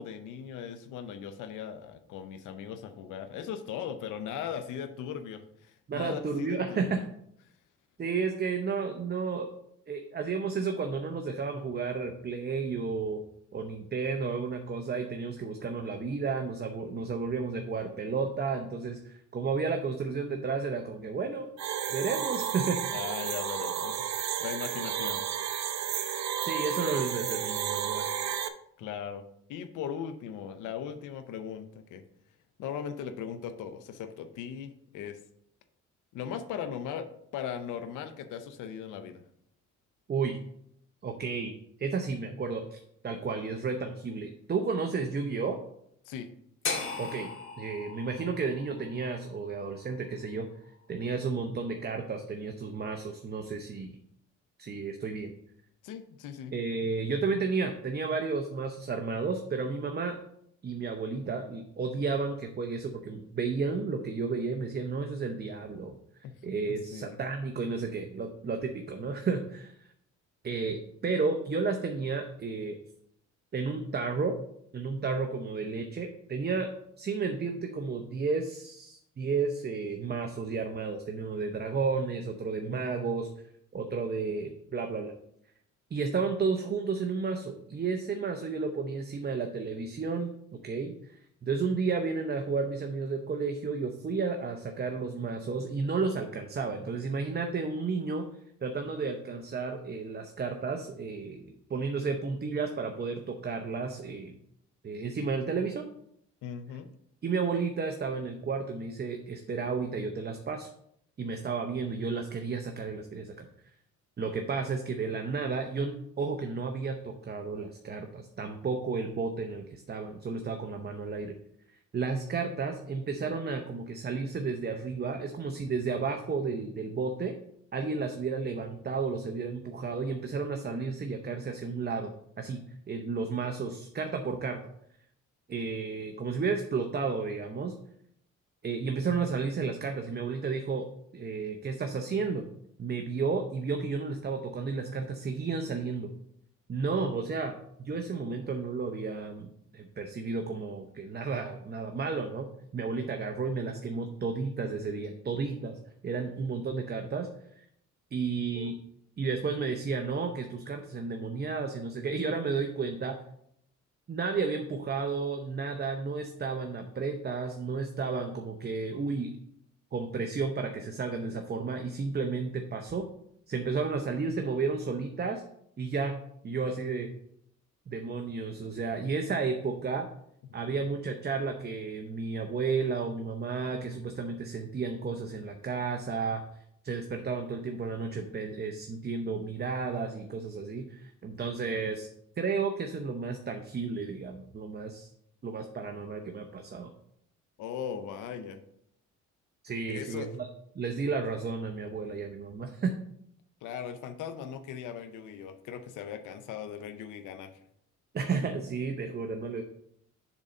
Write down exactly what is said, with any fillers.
de niño es cuando yo salía con mis amigos a jugar. Eso es todo, pero nada así de turbio. Nada Nada así turbio. de turbio. Sí, es que no, no, eh, hacíamos eso cuando no nos dejaban jugar Play o, o Nintendo o alguna cosa y teníamos que buscarnos la vida, nos, abu- nos aburríamos de jugar pelota, entonces como había la construcción detrás era como que, bueno, veremos. Ah, ya veremos. La imaginación. Sí, eso lo hice de ser niño, la verdad. Claro. Y por último, la última pregunta que normalmente le pregunto a todos, excepto a ti, es lo más paranormal, paranormal que te ha sucedido en la vida. Uy, ok, esta sí me acuerdo tal cual y es re tangible. ¿Tú conoces Yu-Gi-Oh? Sí. Ok, eh, me imagino que de niño tenías, o de adolescente, qué sé yo, tenías un montón de cartas, tenías tus mazos, no sé si, si estoy bien. Sí, sí, sí. Eh, yo también tenía, tenía varios mazos armados, pero mi mamá y mi abuelita odiaban que juegue eso porque veían lo que yo veía y me decían, no, eso es el diablo, es Sí. satánico y no sé qué, lo, lo típico, ¿no? Eh, pero yo las tenía eh, en un tarro, en un tarro como de leche. Tenía, sin mentirte, como diez diez eh, mazos ya armados. Tenía uno de dragones, otro de magos, otro de bla, bla, bla. Y estaban todos juntos en un mazo. Y ese mazo yo lo ponía encima de la televisión, ¿ok? Entonces un día vienen a jugar mis amigos del colegio, yo fui a, a sacar los mazos y no los alcanzaba. Entonces imagínate un niño tratando de alcanzar eh, las cartas, eh, poniéndose de puntillas para poder tocarlas eh, eh, encima del televisor. Ujú. Y mi abuelita estaba en el cuarto y me dice, espera ahorita, yo te las paso. Y me estaba viendo y yo las quería sacar y las quería sacar. Lo que pasa es que de la nada, yo, ojo que no había tocado las cartas, tampoco el bote en el que estaban, solo estaba con la mano al aire. Las cartas empezaron a como que salirse desde arriba, es como si desde abajo del, del bote alguien las hubiera levantado, los hubiera empujado y empezaron a salirse y a caerse hacia un lado, así, eh, los mazos, carta por carta, eh, como si hubiera explotado, digamos, eh, y empezaron a salirse las cartas y mi abuelita dijo, eh, ¿qué estás haciendo? Me vio y vio que yo no le estaba tocando y las cartas seguían saliendo. No, o sea, yo ese momento no lo había eh, percibido como que nada, nada malo, ¿no? Mi abuelita agarró y me las quemó toditas ese día, toditas. Eran un montón de cartas y, y después me decía, no, que tus cartas endemoniadas y no sé qué. Y ahora me doy cuenta. Nadie había empujado nada, no estaban apretas, no estaban como que, uy, con presión para que se salgan de esa forma y simplemente pasó. Se empezaron a salir, se movieron solitas y ya, y yo así de demonios, o sea, y esa época había mucha charla que mi abuela o mi mamá que supuestamente sentían cosas en la casa, se despertaban todo el tiempo en la noche pe- eh, sintiendo miradas y cosas así. Entonces, creo que eso es lo más tangible, digamos, lo más, lo más paranormal que me ha pasado. Oh, vaya. Sí, Eso, sí, les di la razón a mi abuela y a mi mamá. claro, el fantasma no quería ver Yu-Gi-Oh! Creo que se había cansado de ver Yugi ganar. Sí, te juro, no le,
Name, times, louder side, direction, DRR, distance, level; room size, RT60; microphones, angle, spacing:
voice 1, 0.0-7.0 22.9-24.1 24.4-25.2 28.8-32.0 32.6-35.2 36.1-39.2 46.1-46.3 55.8-56.5 66.2-67.2 106.4-106.9 180.7-180.8 197.6-198.6 199.9-200.3 203.6-207.5, left 8 dB, 85° left, 9 dB, 0.7 m, -39 dB
voice 2, 5.9-7.0 8.0-9.5 9.9-13.2 13.5-21.5 21.9-22.8 26.4-28.1 40.1-40.4 41.0-41.5 41.8-45.6 47.0-47.3 47.6-50.5 50.9-54.0 54.6-55.3 56.5-60.2 60.6-69.7 70.4-72.8 73.5-74.4 74.7-76.7 77.0-83.3 83.7-85.1 85.9-98.3 98.6-104.4 104.8-105.9 107.2-110.7 111.2-113.5 114.2-121.3 121.9-127.3 127.7-132.1 132.4-132.6 132.9-134.6 135.5-137.7 138.6-140.9 141.1-142.4 142.8-146.1 146.7-152.5 152.7-157.3 157.6-157.7 158.1-158.8 159.2-163.2 164.1-169.3 169.9-173.1 173.5-175.4 175.8-176.2 176.4-177.1 177.9-180.1 180.5-186.4 186.8-192.1 192.4-195.1 195.4-196.9 199.6-200.5 200.8-202.9 208.1-209.6, right 4 dB, 35° right, 5 dB, 0.8 m, -32 dB
sound 1, 21.6-28.5, right 9 dB, 65° right, 0.7 m, -32 dB
sound 2, 46.6-50.8, left 4 dB, 45° left, 1.6 m, -38 dB
7.2 x 3.8 x 5.3 m, 0.71 s
cardioid pair, 90°, 30 cm